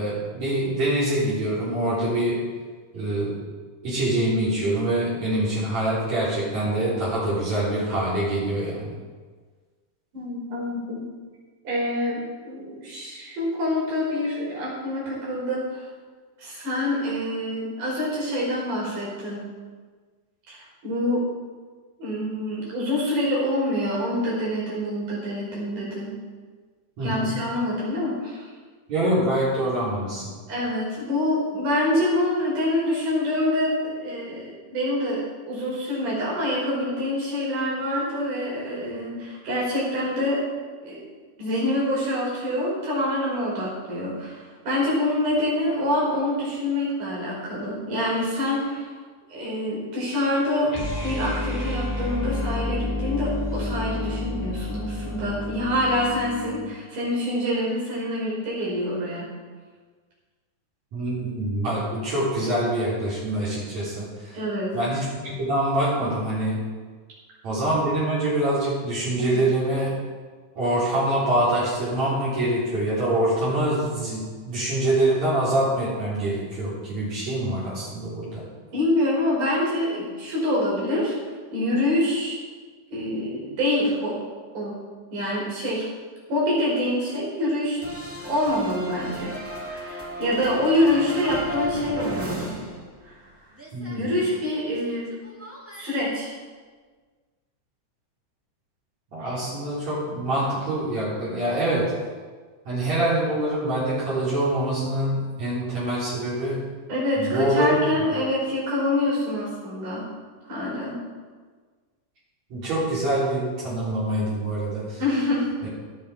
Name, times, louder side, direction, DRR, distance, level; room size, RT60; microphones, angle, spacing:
voice 1, 0.0-2.4 2.9-3.3 3.8-8.9 27.0-27.3 28.9-30.3 60.9-64.4 64.7-66.6 67.4-69.9 70.6-78.4 93.7-94.2 99.1-101.8 102.7-106.6 107.2-107.8 112.5-115.0 115.6-115.7, right 1 dB, 60° right, -9 dB, 4.8 m, -25 dB
voice 2, 10.1-11.1 11.6-15.8 16.4-19.4 20.5-21.3 22.0-26.1 27.0-28.4 30.5-35.2 35.5-40.4 40.8-41.1 41.4-48.9 49.3-50.7 51.0-59.3 64.3-64.7 78.7-81.2 81.5-82.4 82.9-84.2 84.5-84.8 85.1-85.9 86.3-87.8 88.2-89.3 89.7-92.5 93.0-93.3 93.9-95.1 95.8-96.3 106.9-110.0 110.5-111.0 115.0-115.5, left 1 dB, 80° right, -6 dB, 6.3 m, -26 dB
sound 1, 50.7-56.8, left 2 dB, 15° left, 1.6 m, -30 dB
sound 2, 87.8-93.3 93.5-95.9, equal, 10° right, 0.6 m, -35 dB
17.0 x 7.5 x 4.9 m, 1.5 s
omnidirectional pair, 3.6 m